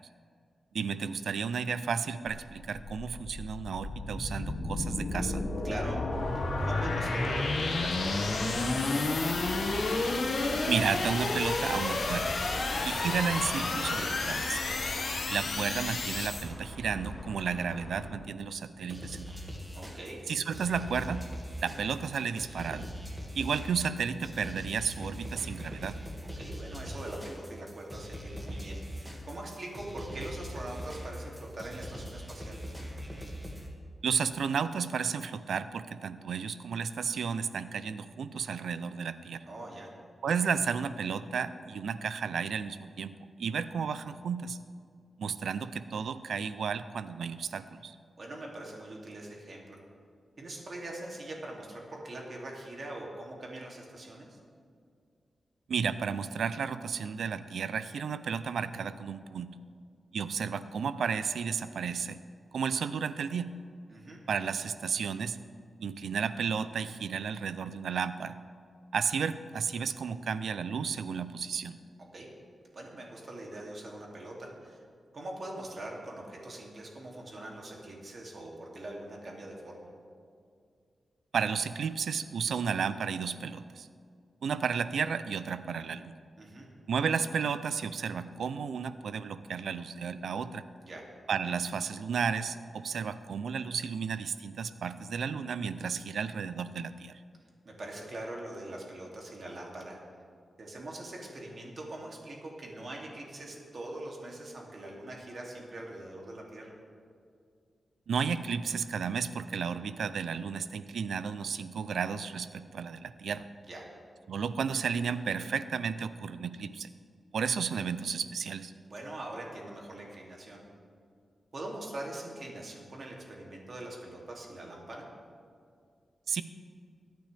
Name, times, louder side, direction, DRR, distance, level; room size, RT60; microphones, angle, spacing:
voice 1, 0.7-5.5 10.7-12.3 12.8-14.6 15.3-19.4 20.3-21.3 21.6-22.9 23.4-26.0 34.0-39.5 40.2-43.1 43.4-44.6 45.2-48.0 55.7-59.5 60.1-62.2 62.5-63.5 64.3-65.4 65.8-68.4 68.9-71.8 81.3-83.9 84.4-86.1 86.9-90.6 91.3-97.2 108.1-113.5 114.3-116.9 117.3-118.7 126.3-126.4, right 6 dB, 85° right, 13 dB, 0.5 m, -33 dB
sound 1, 2.3-16.5, left 3 dB, 70° left, 1.6 m, -31 dB
voice 2, 5.6-6.0 6.6-9.1 19.7-20.2 26.2-32.6 39.5-39.9 48.2-49.8 50.4-54.4 63.9-64.2 72.0-72.3 72.7-74.8 75.1-79.9 86.4-86.7 90.8-91.0 97.6-100.0 100.6-106.7 113.7-113.9 118.9-120.6 121.5-125.1, right 1 dB, 55° right, -2 dB, 2.7 m, -42 dB
sound 2, 6.1-18.1, equal, 20° left, 3.0 m, -42 dB
sound 3, 18.9-33.7, equal, 10° right, 2.2 m, -42 dB
21.5 x 9.2 x 3.5 m, 2.3 s
cardioid pair, 80°, 0 cm